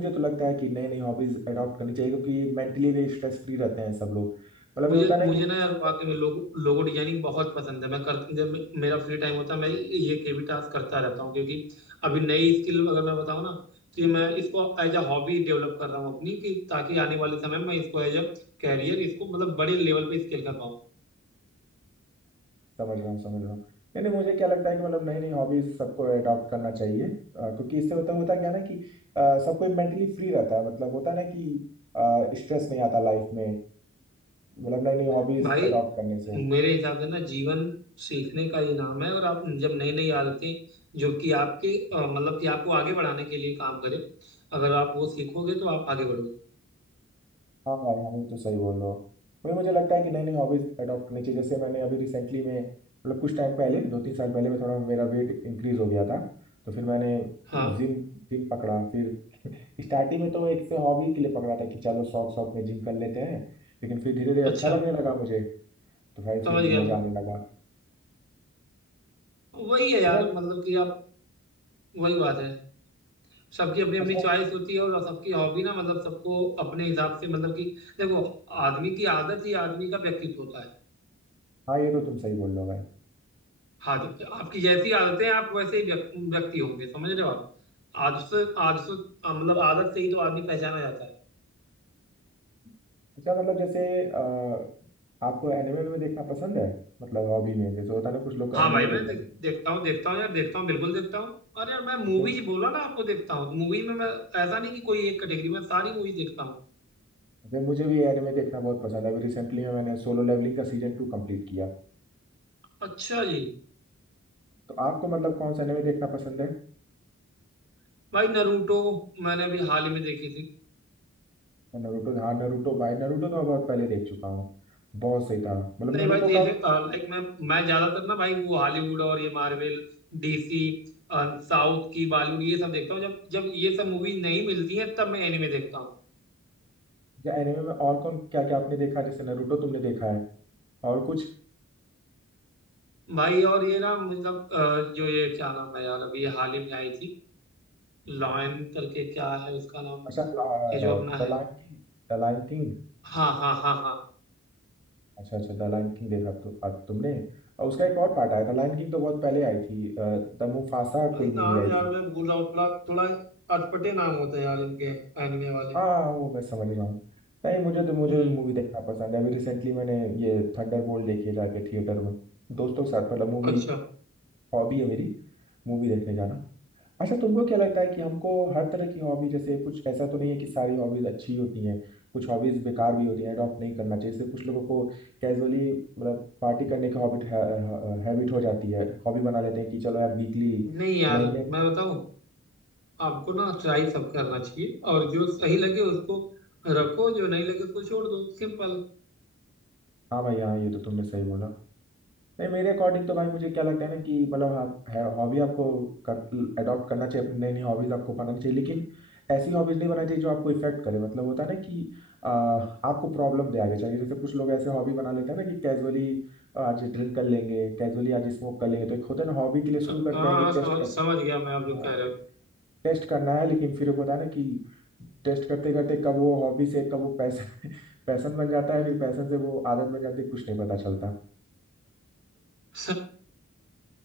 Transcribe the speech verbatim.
मुझे तो लगता है कि नई-नई हॉबीज़ अडॉप्ट करनी चाहिए क्योंकि मेंटली भी स्ट्रेस फ्री रहते हैं सब लोग। मतलब ये मुझे होता है ना मुझे कि ना यार वाक़ई में लोगो लोगो डिज़ाइनिंग बहुत पसंद है। मैं कर जब मे मेरा फ्री टाइम होता है, मैं ये के भी टास्क करता रहता हूँ क्योंकि अभी नई स्किल अगर मैं बताऊँ ना, कि मैं इसको एज़ अ हॉबी डेवलप कर रहा हूँ अपनी कि ताकि आने वाले समय में मैं इसको एज़ अ करियर इसको मतलब बड़े लेवल पे स्केल कर पाऊँ। समझ रहा हूँ, समझ रहा हूँ। नहीं, नहीं मुझे क्या लगता है कि मतलब नई-नई हॉबीज़ सबको अडॉप्ट करना चाहिए अ, क्योंकि इससे होता होता क्या है ना कि अ, सब कोई मेंटली फ्री रहता है मतलब होता है ना कि अ, स्ट्रेस नहीं आता लाइफ़ में, मतलब नई-नई हॉबीज़ भाई अडॉप्ट करने से। मेरे हिसाब से ना जीवन सीखने का ही नाम है और आप जब नई-नई आदतें जो कि आपके अ, मतलब कि आपको आगे बढ़ाने के लिए काम करे, अगर आप वो सीखोगे तो आप आगे बढ़ोगे। हाँ भाई, हाँ, ये तो सही बोल रहे हो। वही मुझे लगता है कि नई-नई हॉबीज़ अडॉप्ट करनी चाहिए। जैसे मैंने अभी रिसेंटली में मतलब कुछ टाइम पहले दो तीन साल पहले में थोड़ा मेरा वेट इंक्रीज़ हो गया था। तो फिर मैंने हाँ, जिम जिम पकड़ा। फिर स्टार्टिंग में तो एक से हॉबी के लिए पकड़ा था कि चलो शौक-शौक में जिम कर लेते हैं। लेकिन फिर धीरे-धीरे अच्छा अच्छा लगने लगा मुझे, तो भाई समझ फिर गया मज़ा मैं। आने लगा। वही है यार, अच्छा मतलब कि आप वही बात है। सबकी अपनी-अपनी अच्छा चॉइस होती है और सबकी हॉबी ना मतलब सबको अपने हिसाब से मतलब कि देखो, आदमी की आदत ही आदमी का व्यक्तित्व होता है। हाँ, ये तो तुम सही बोल रहे हो भाई। हाँ जी, आपकी जैसी आदतें हैं, आप वैसे ही व्यक व्यक्ति होंगे, समझ रहे हो आप? आदत से आदत से अ, मतलब आदत से ही तो आदमी पहचाना जाता है। अच्छा मतलब जैसे अ, आपको एनिमे में देखना पसंद है? मतलब हॉबी में जैसे होता है ना कुछ लोग को हाँ भाई, एनिमे मैं देखना देख पसंद। देखता हूँ देखता हूँ यार, देखता हूँ, बिल्कुल देखता हूँ। अरे यार, मैं तो मूवीज़ बोला ना आपको देखता हूँ, मूवी में मैं ऐसा नहीं कि कोई एक कैटेगरी में सारी मूवीज़ देखता हूँ। जैसे मुझे भी एनिमे देखना बहुत पसंद है। अभी रिसेंटली में मैंने सोलो लेवलिंग का सीजन टू कंप्लीट किया। अच्छा जी। तो आपको मतलब कौन सा एनिमे देखना पसंद है? भाई नारुतो मैंने अभी हाल ही में देखी थी। नरूटो, हाँ नरूटो भाई, नरूटो तो मैं बहुत पहले देख चुका हूँ। बहुत सही था मतलब नहीं भाई, नरूटो का। जैसे लाइक मैं मैं ज्यादातर ना भाई वो हॉलीवुड और ये मार्वल, डीसी, साउथ की, बॉलीवुड, ये सब देखता हूँ। जब जब ये सब मूवी नहीं मिलती हैं तब मैं एनिमे देखता हूँ। या एनिमे में और कौन क्या क्या आपने देखा? जैसे नरूटो तुमने देखा है, और कुछ? भाई और ये ना मतलब अ, जो ये क्या नाम है यार, अभी ये हाल ही में आई थी, लॉयन करके क्या है उसका नाम, अच्छा, ये जो अपना द है। Lion king. The lion king. हाँ हाँ हाँ हाँ। अच्छा अच्छा, द लायन किंग देखा तो अब तुमने? और उसका एक और पार्ट आया था, लायन किंग तो बहुत पहले आई थी। द मुफासा भाई कोई मूवी नाम आई यार थी। मैं भूल रहा हूँ, थोड़ा थोड़ा अटपटे नाम होते हैं यार इनके, एनिमे वाले। हाँ वो मैं समझ रहा हूँ। नहीं मुझे तो मुझे भी हम्म। मूवी देखना पसंद है। अभी रिसेंटली मैंने ये थंडरबोल्ट देखी है जाके थिएटर में, दोस्तों के साथ। मतलब मूवी अच्छा। हॉबी है मेरी, मूवी देखने जाना। अच्छा तुमको क्या लगता है कि हमको हर तरह की हॉबी, जैसे कुछ ऐसा तो नहीं है कि सारी हॉबीज़ अच्छी होती हैं, कुछ हॉबीज़ बेकार भी होती हैं, अडॉप्ट नहीं करना चाहिए? जैसे कुछ लोगों को कैजुअली मतलब पार्टी करने की हॉबिट हैबिट हो जाती है, हॉबी बना लेते हैं कि चलो यार वीकली, नहीं यार, महीने। मैं बताऊँ, आपको ना ट्राई सब करना चाहिए और जो सही लगे उसको रखो, जो नहीं लगे उसको छोड़ दो, सिंपल। हाँ भाई, हाँ ये तो तुमने सही बोला। नहीं मेरे अकॉर्डिंग तो भाई मुझे क्या लगता है ना कि मतलब आप है हॉबी आपको कर अडॉप्ट करना चाहिए, अपनी नई नई हॉबीज़ आपको बनानी चाहिए, लेकिन ऐसी हॉबीज़ नहीं बनानी चाहिए जो आपको इफेक्ट करे। मतलब होता है ना कि आ, आपको प्रॉब्लम दे आगे चाहिए। जैसे कुछ लोग ऐसे हॉबी बना लेते हैं ना कि कैजुअली आज ड्रिंक कर लेंगे, कैजुअली आज स्मोक कर लेंगे। तो एक होता है ना हॉबी के लिए शुरू करते हाँ हैं कि हाँ, टेस्ट समझ कर, समझ गया मैं आप जो कह रहे हो। टेस्ट करना है, लेकिन फिर होता है ना कि टेस्ट करते करते कब वो हॉबी से कब वो पैसन पैसन बन जाता है, फिर पैसन से वो आदत बन जाती है, कुछ नहीं पता चलता।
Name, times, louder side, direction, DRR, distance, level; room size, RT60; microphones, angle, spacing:
voice 1, 0.0-4.3 4.8-5.4 5.8-5.9 22.8-23.6 23.9-28.8 29.2-31.6 31.9-33.6 34.6-36.4 47.7-49.0 49.4-52.6 53.0-56.2 56.7-57.3 57.5-58.0 58.3-59.2 59.9-63.4 63.8-65.4 66.2-67.4 70.1-70.2 74.1-74.2 81.7-82.8 93.3-94.7 95.2-96.7 97.0-99.1 102.2-102.3 107.5-111.7 114.8-116.5 121.7-124.4 124.9-126.5 137.2-140.2 140.8-141.3 150.1-151.8 152.1-152.7 155.3-157.2 157.6-161.7 165.7-167.0 167.4-172.1 172.5-173.6 174.5-175.1 175.7-176.4 177.0-181.8 182.1-190.6 191.1-191.4 200.1-201.5 202.4-208.8 209.1-211.8 212.2-216.2 216.5-220.9 221.7-221.9 222.8-224.6 225.0-231.1, right 1 dB, 25° right, 4 dB, 1.6 m, -27 dB
voice 2, 4.8-11.6 12.0-13.6 14.0-18.3 18.6-20.7 35.4-35.7 36.3-37.7 38.0-40.6 40.9-44.0 44.5-46.3 57.5-57.7 64.4-64.8 66.4-67.0 69.5-70.9 71.9-72.5 73.5-80.7 83.8-87.4 87.9-91.1 98.5-99.2 99.4-101.3 101.5-106.5 112.8-113.5 118.1-120.4 125.9-129.8 130.2-130.7 131.1-135.9 143.1-146.9 148.1-150.0 150.7-151.3 153.0-154.0 161.1-163.2 163.5-165.8 168.1-168.3 173.4-173.8 190.7-192.0 193.0-196.2 196.6-198.8 220.1-222.1 232.7-232.9, left 1 dB, 55° right, 4 dB, 3.4 m, -27 dB
12.0 x 8.8 x 4.9 m, 0.43 s
head